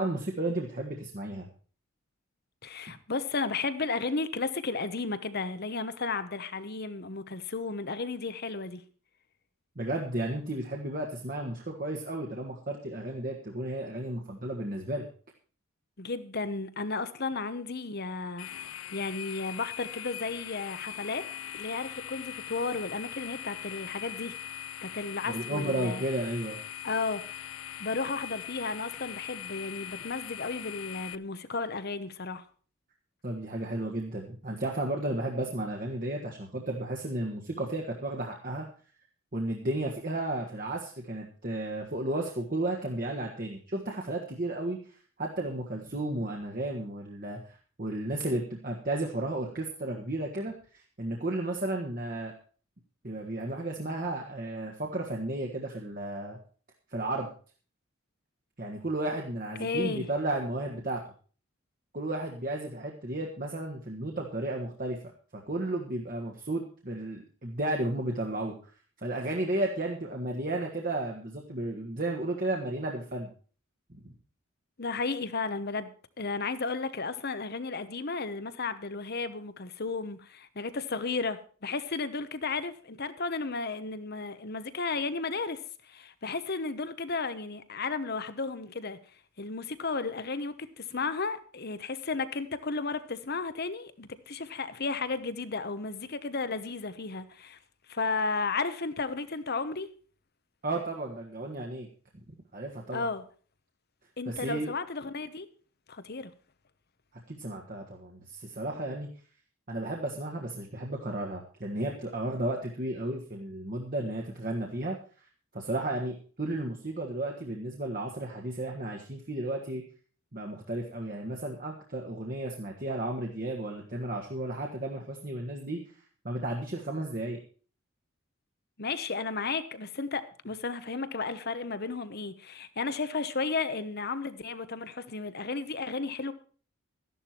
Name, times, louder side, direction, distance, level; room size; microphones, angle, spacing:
voice 1, 0.0-1.5 9.7-15.0 25.2-26.6 33.2-38.7 39.3-52.3 53.0-56.4 56.9-57.3 58.6-61.0 61.9-65.0 65.3-68.7 69.0-73.3 73.9-74.1 100.6-101.9 102.5-103.0 104.2-104.7 107.3-109.1 109.7-115.0 115.5-119.8 120.3-125.8 126.2-127.4, right 1 dB, 40° right, 1.6 m, -33 dB
voice 2, 2.6-8.8 16.0-21.2 21.5-24.3 24.8-26.0 26.8-27.3 27.8-32.4 59.6-60.1 74.8-75.9 76.2-85.6 85.9-89.0 89.4-97.6 97.9-99.9 102.9-103.2 104.2-105.5 105.9-106.3 128.8-136.3, left 4 dB, 50° left, 1.0 m, -33 dB
sound 1, 18.4-31.2, left 11 dB, 70° left, 0.5 m, -41 dB
13.0 x 11.0 x 4.5 m
head